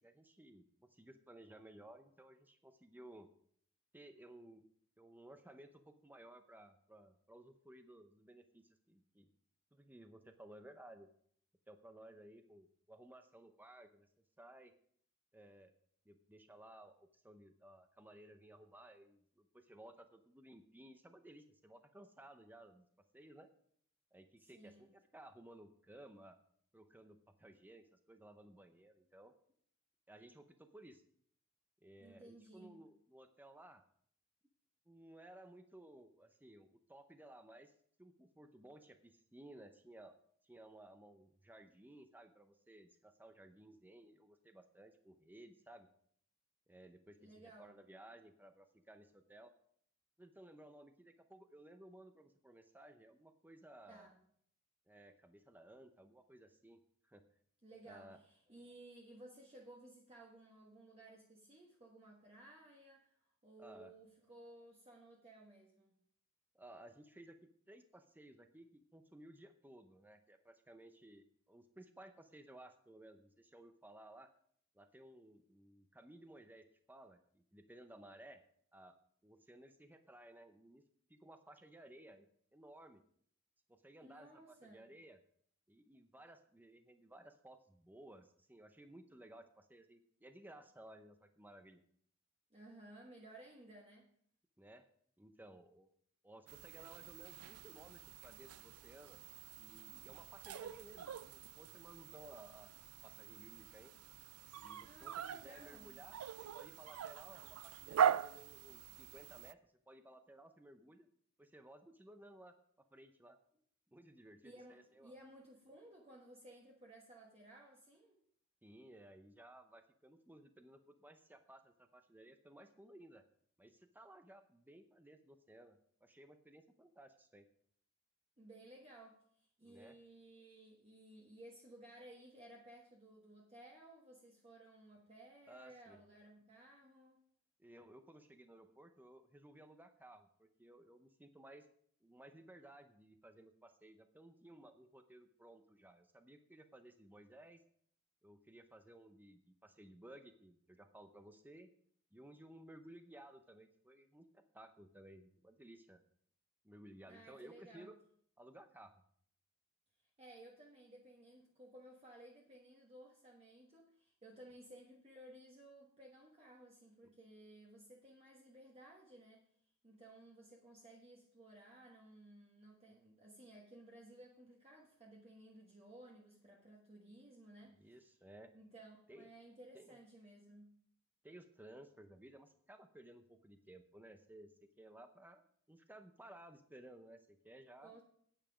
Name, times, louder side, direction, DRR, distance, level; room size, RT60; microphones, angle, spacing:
voice 1, 0.0-3.3 3.9-4.6 5.0-9.3 9.7-11.1 11.7-14.1 14.4-14.7 15.3-15.7 16.1-22.8 23.1-23.5 24.1-26.4 26.7-29.3 30.1-31.0 31.8-33.8 34.9-37.7 38.0-40.1 40.4-45.9 46.7-49.5 50.2-54.1 54.9-57.2 57.8-58.2 63.6-63.9 66.5-74.3 74.7-78.4 78.7-79.0 79.2-80.8 81.1-83.0 83.7-85.2 85.7-91.8 94.6-94.9 95.2-95.9 96.2-99.2 99.6-102.7 103.0-103.9 104.6-106.2 106.5-111.1 111.4-113.4 113.9-115.1 118.6-123.2 123.6-127.4 129.6-130.0 135.5-136.0 137.6-141.7 142.0-147.6 148.2-151.7 152.1-156.0 156.6-157.9 158.4-159.0 177.7-178.5 179.1-179.3 179.7-180.0 181.2-184.5 184.8-188.0, right 1 dB, 10° right, 8 dB, 0.6 m, -58 dB
voice 2, 24.4-24.9 32.0-32.8 47.2-47.8 53.8-54.2 57.6-63.2 63.4-66.0 84.0-84.9 92.5-94.0 104.8-105.9 114.4-118.2 128.4-137.2 157.1-157.9 160.2-169.4 169.8-177.8 178.5-180.7 187.8-188.0, right 1 dB, 25° right, -2 dB, 1.3 m, -58 dB
sound 1, 96.5-109.5, right 8 dB, 70° right, 0.4 m, -42 dB
9.2 x 8.9 x 5.0 m, 0.63 s
head